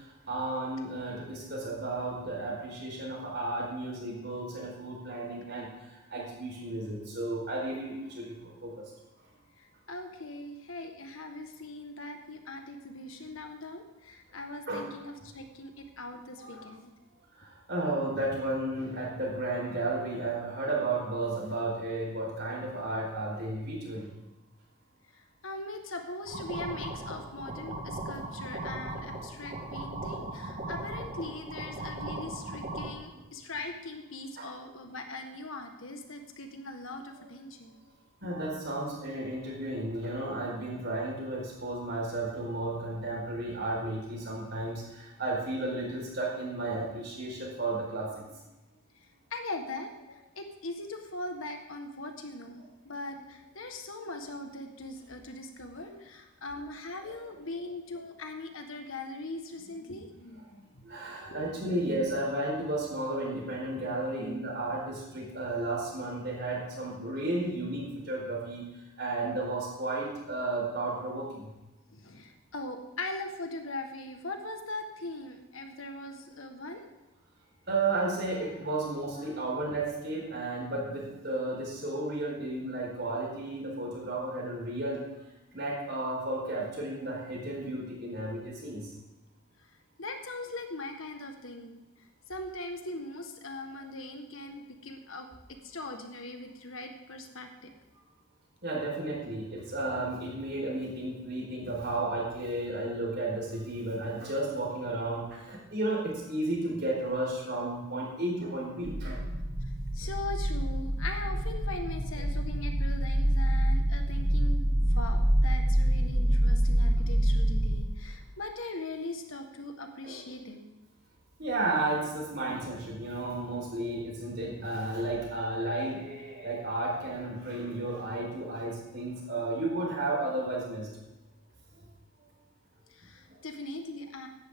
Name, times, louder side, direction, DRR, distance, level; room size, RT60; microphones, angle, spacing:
voice 1, 0.2-5.7 6.1-8.3 8.6-8.7 14.7-14.8 16.4-16.6 17.7-24.0 34.4-34.5 38.2-48.1 55.8-55.9 60.8-68.6 69.0-71.5 77.7-85.0 85.5-88.8 98.6-109.2 120.0-120.2 121.4-130.9, right 2 dB, 50° right, -2 dB, 4.5 m, -33 dB
voice 2, 9.6-16.9 25.1-37.7 38.2-38.3 47.3-47.4 49.3-60.9 61.3-62.1 64.2-64.5 71.9-76.8 90.0-91.8 92.3-95.3 95.6-97.5 109.9-120.6 132.9-134.3, left 2 dB, 80° left, 5 dB, 1.7 m, -40 dB
sound 1, 26.3-32.9, right 1 dB, 35° right, 2.1 m, -38 dB
sound 2, 108.8-117.7, right 1 dB, 20° left, 3.8 m, -26 dB
16.0 x 11.0 x 3.8 m, 1.0 s
head